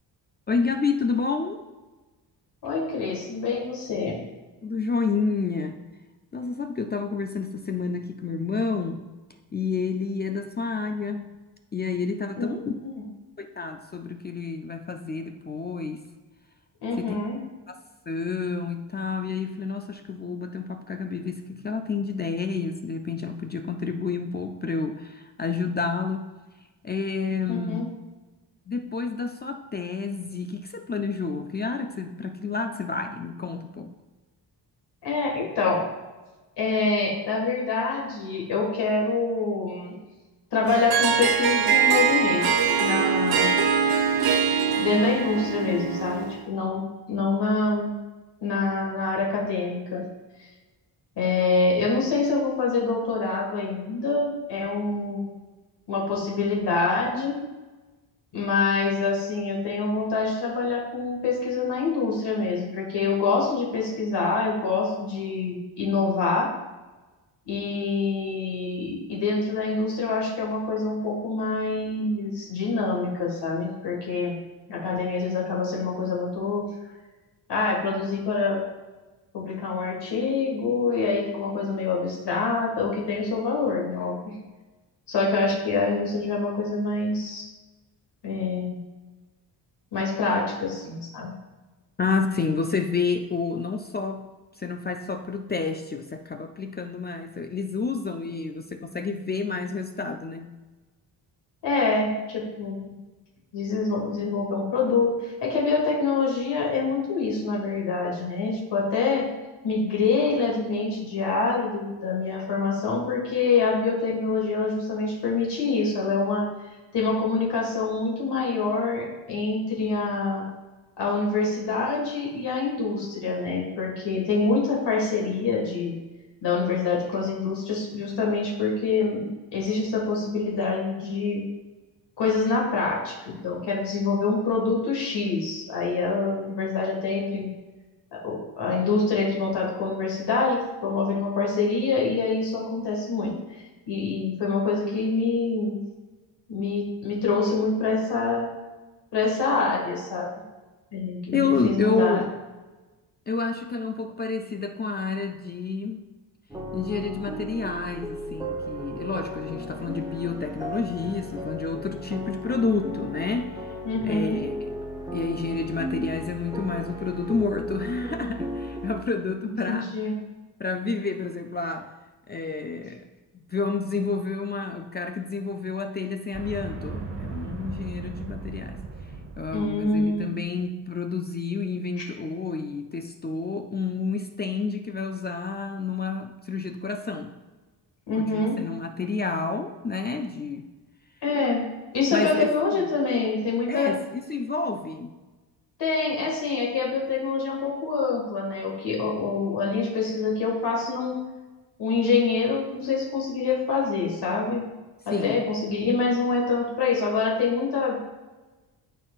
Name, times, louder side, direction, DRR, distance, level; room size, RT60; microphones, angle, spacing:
voice 1, 0.5-1.6 4.6-5.8 6.3-9.0 9.5-11.3 11.7-12.7 13.4-16.0 17.0-17.2 17.7-17.8 18.1-26.2 26.8-27.8 28.7-33.9 92.0-94.2 94.6-100.5 151.3-152.3 153.3-156.0 156.7-163.7 164.0-164.6 165.1-169.9 170.6-171.9 172.3-173.0 173.3-178.8 179.4-187.3 188.2-190.6 192.1-192.5 192.8-192.9 193.7-195.1 205.1-205.4, left 4 dB, 25° left, 6 dB, 0.3 m, -29 dB
voice 2, 2.6-4.2 12.4-13.0 16.8-17.4 27.5-27.9 35.0-35.8 36.6-40.0 40.5-43.5 44.8-46.8 47.1-47.9 48.4-50.0 51.2-55.4 55.9-57.4 58.3-66.5 67.5-74.3 74.7-76.6 77.5-78.6 79.3-84.2 85.1-87.5 88.2-88.8 89.9-91.3 101.6-102.9 103.5-109.3 109.6-116.5 116.9-120.4 121.0-125.9 126.4-131.4 132.2-137.5 138.1-145.8 146.5-148.5 149.1-150.3 150.9-152.2 163.8-164.4 169.7-170.1 179.5-180.3 188.1-188.6 191.2-191.6 191.9-193.9 195.8-201.1 201.8-204.6 205.1-207.9, left 4 dB, 70° left, -3 dB, 1.8 m, -26 dB
Harp, 40.7-46.5, right 6 dB, 60° right, 0.7 m, -23 dB
sound 1, 156.5-169.0, equal, 10° right, 0.8 m, -35 dB
sound 2, 176.3-180.2, right 3 dB, 30° right, 1.0 m, -37 dB
12.5 x 4.5 x 2.4 m, 1.2 s
cardioid pair, 140°, 43 cm